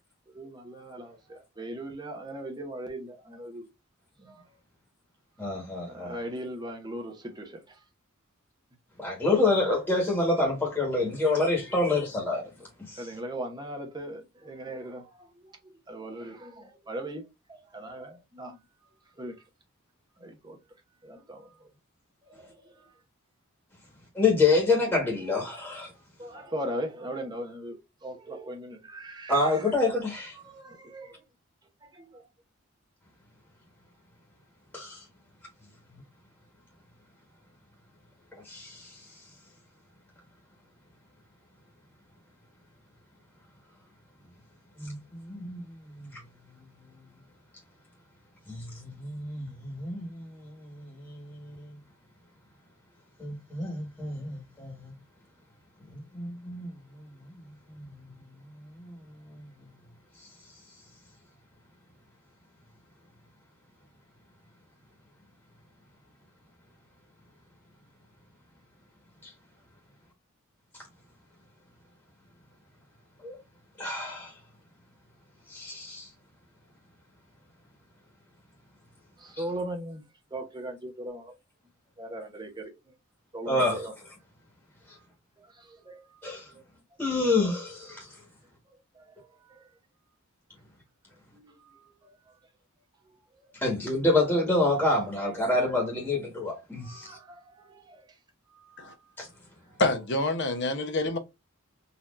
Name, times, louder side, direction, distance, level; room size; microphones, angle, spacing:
voice 1, 0.3-3.7 4.2-4.4 5.8-7.8 13.0-18.6 19.2-19.4 20.2-20.6 21.0-21.7 22.2-22.9 25.5-25.6 26.2-29.6 30.3-31.2 31.8-32.2 79.2-80.0 80.3-81.3 82.0-82.8 83.3-83.9 85.4-86.6 88.9-89.7 91.3-92.2 93.4-93.5 95.1-95.2 96.8-98.0 98.5-98.9, right 1 dB, 20° right, 0.9 m, -39 dB
voice 2, 5.4-6.1 9.0-12.5 12.8-13.1 24.1-25.9 29.3-30.4 34.7-35.0 38.4-39.0 44.8-45.0 45.3-45.6 46.0-46.2 48.5-51.7 53.2-54.9 55.9-56.7 57.7-58.1 58.8-58.9 59.3-59.4 73.2-73.4 73.8-74.3 75.5-76.1 83.5-83.8 86.2-86.5 87.0-88.1 93.6-97.2 99.2-99.3, left 2 dB, 5° left, 1.4 m, -27 dB
voice 3, 99.8-101.2, left 2 dB, 55° left, 0.9 m, -27 dB
4.1 x 2.8 x 2.5 m
head